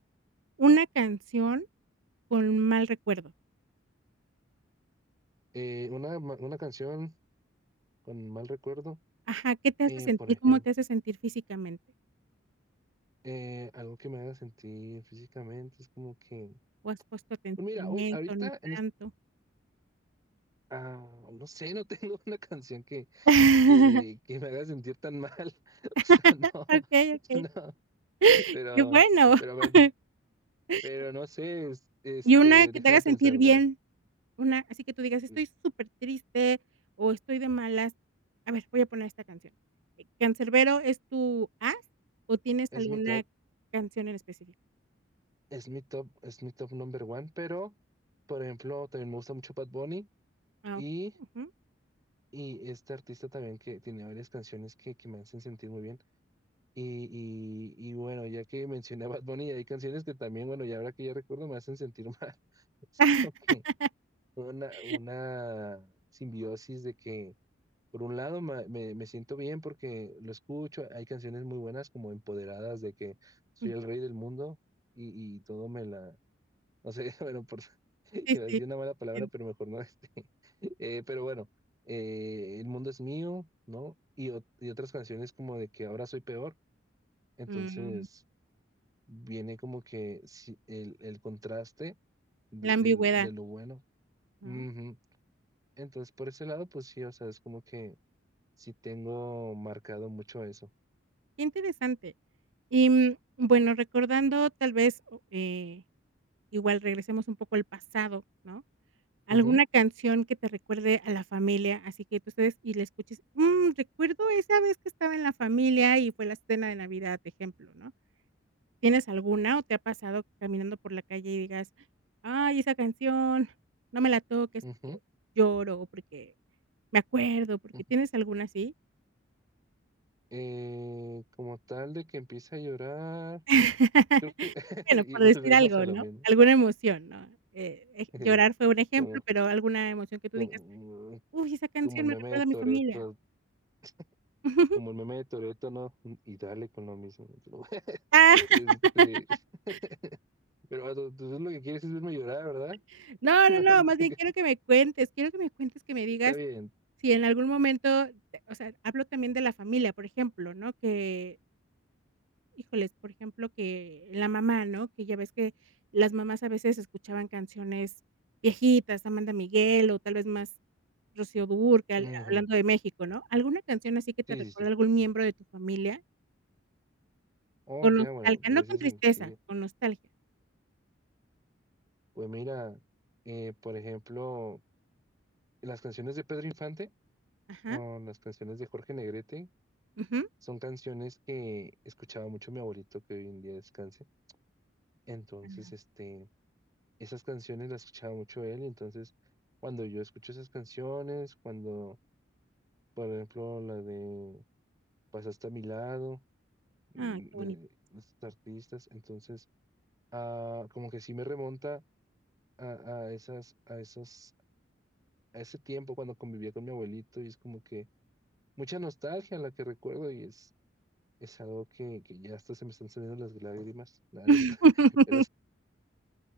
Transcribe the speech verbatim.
Una canción con mal recuerdo. Eh, una ma una canción con mal recuerdo, Ajá, ¿qué te hace eh, por sentir? ¿Cómo te ejem hace sentir físicamente? Eh, algo que me haga sentir físicamente es como que ¿O has puesto pues mira, hoy atención, no ahorita en es tanto? Ah, no sé, no tengo una canción que que que me haga sentir tan mal, o sea, no, Okey, okey. no, ¡Qué pero bueno! pero bueno, pero no sé, es Y una este, que te haga déjame sentir pensar, ¿verdad? bien, una así que tú digas: "Estoy supertriste o estoy de malas". A ver, voy a poner esta canción, eh, ¿Canserbero es tu as o tienes Es mi alguna top. canción en específico? Es mi top es mi top number one, pero, por ejemplo, también me gusta mucho Bad Bunny, Ah, y okey, ujú. y este artista también que tiene varias canciones que que me hacen sentir muy bien. Y y y bueno, ya que mencioné a Bad Bunny, hay canciones que también, bueno, y ahora que ya recuerdo, me hacen sentir mal. Es como que una una simbiosis de que, por un lado, ma me me siento bien porque lo escucho, hay canciones muy buenas, como empoderadas de que soy el Ujú. rey del mundo, y y todo me la no sé, bueno, por Sí, iba a sí, decir una mala palabra, entiendo. pero mejor no, este, eh, pero bueno, eh, el mundo es mío, ¿no? Y ot y otras canciones como de que ahora soy peor. Mm. Entonces, viene como que sí, el el contraste La de del ambigüedad. de lo bueno ¿No? ujú. Entonces, por ese lado, pues sí, o sea, es como que sí tengo marcado mucho eso. Qué interesante. Y, mm, bueno, recordando tal vez, o eh, igual regresemos un poco al pasado, ¿no? Ujú. ¿Alguna canción que te recuerde a la familia? Así que tú estés y la escuches: "Mm, recuerdo esa vez que estaba en la familia y fue la cena de Navidad", ejemplo, ¿no? ¿Tienes alguna o te ha pasado caminando por la calle y digas: "Ay, esa canción, no me la toques porque Ujú. lloro, porque me acuerdo", porque Ujú. tienes alguna así? Eh, como tal de que empiece a llorar, creo que Bueno, y por decir volvemos a algo, lo ¿no? mismo. Alguna emoción, ¿no? Eh, ej llorar fue un ejemplo, Como pero alguna emoción que tú digas: como "Uy, esa como canción el me meme de recuerda a mi familia". Toretto como el meme de Toretto, ¿no? Y dale con lo mismo, Ah. este, pero tú tú lo que quieres es verme llorar, ¿verdad? No, no, no, más bien quiero que me cuentes, quiero que me cuentes, que me Está digas bien. si en algún momento, te o sea, hablo también de la familia, por ejemplo, ¿no? Que híjoles, por ejemplo, que la mamá, ¿no? Que ya ves que las mamás a veces escuchaban canciones viejitas, Amanda Miguel o tal vez más Rocío Dúrcal, Ujú. hablando de México, ¿no? ¿Alguna canción así que te Sí, sí, recuerde sí. a algún miembro de tu familia? Oh, Con ya, bueno, nostalgia, de no con ese tristeza, sentido. con nostalgia. Pues mira, eh, por ejemplo, las canciones de Pedro Infante, Ajá. o las canciones de Jorge Negrete, Ujú. son canciones que escuchaba mucho mi abuelito, que hoy en día descanse. Entonces, Ajá. este, esas canciones las escuchaba mucho él, y entonces, cuando yo escucho esas canciones, cuando, por ejemplo, la de Pasaste a mi lado, Ay, mm, qué bonito. de esos artistas, entonces, ah, como que sí me remonta a a esas a esos a ese tiempo cuando convivía con mi abuelito, y es como que mucha nostalgia la que recuerdo, y es es algo que que ya hasta se me están saliendo las lágrimas. No, no es cierto, pero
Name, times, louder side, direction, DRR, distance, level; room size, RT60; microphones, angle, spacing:
voice 1, 0.6-1.7 2.3-3.2 9.3-10.2 10.4-11.8 16.8-17.0 17.4-19.1 23.3-24.0 26.1-27.4 28.2-29.9 30.7-30.9 32.3-33.7 34.4-34.6 35.0-35.5 35.8-36.6 37.0-37.9 38.5-39.4 40.2-41.8 42.3-43.2 43.7-44.2 50.6-50.8 51.4-51.5 63.0-63.3 63.8-63.9 64.9-65.0 73.6-73.7 78.3-78.6 79.2-79.3 87.5-88.1 92.6-93.3 94.4-94.6 101.4-102.1 102.7-104.9 105.3-105.8 106.5-107.6 107.9-108.6 109.3-112.9 113.4-114.7 115.0-117.5 117.8-117.9 118.8-121.6 122.2-123.5 123.9-124.5 125.4-126.3 126.9-127.6 127.9-128.7 133.5-134.5 134.9-137.3 137.6-140.5 141.3-143.0 144.4-144.8 148.1-148.6 149.0-149.1 153.2-156.3 157.0-158.1 158.6-161.3 162.7-165.5 165.9-167.9 168.4-170.5 171.2-174.0 174.6-176.0 177.8-180.0 187.6-187.8 190.0-190.3 195.4-195.6 207.0-207.5 224.3-225.2, right 5 dB, 85° right, 0.7 m, -25 dB
voice 2, 5.5-7.1 8.1-9.0 9.9-10.6 13.2-16.6 17.6-18.8 20.7-23.3 23.7-26.2 26.5-26.6 27.3-27.7 28.5-29.0 29.4-29.8 30.8-31.8 32.0-33.6 35.3-35.4 42.7-43.2 45.5-47.7 48.3-50.1 50.8-51.1 52.3-56.0 56.8-62.3 63.2-63.6 64.4-65.9 66.2-67.3 67.9-74.6 75.0-76.2 76.8-77.7 78.1-79.9 80.4-81.5 81.9-86.5 87.4-88.2 89.1-91.9 92.5-93.8 94.4-95.0 95.8-97.9 98.6-100.7 109.3-109.6 124.6-125.0 127.7-127.8 130.3-133.4 134.2-136.2 138.1-138.4 139.0-139.2 140.3-141.2 141.8-143.2 143.8-143.9 144.7-148.0 148.3-149.2 149.7-150.2 150.7-152.8 153.5-154.2 156.3-156.7 172.0-172.4 174.3-174.5 177.7-179.3 182.2-182.8 183.3-184.6 185.6-186.9 187.7-189.5 190.4-194.0 195.1-196.3 197.0-199.1 199.6-202.0 203.0-204.4 205.1-206.2 206.9-209.4 210.1-211.8 212.6-214.3 215.3-217.9 218.6-220.5 221.2-224.6 225.1-225.3, right 1 dB, 20° right, 2.8 m, -40 dB
open air
head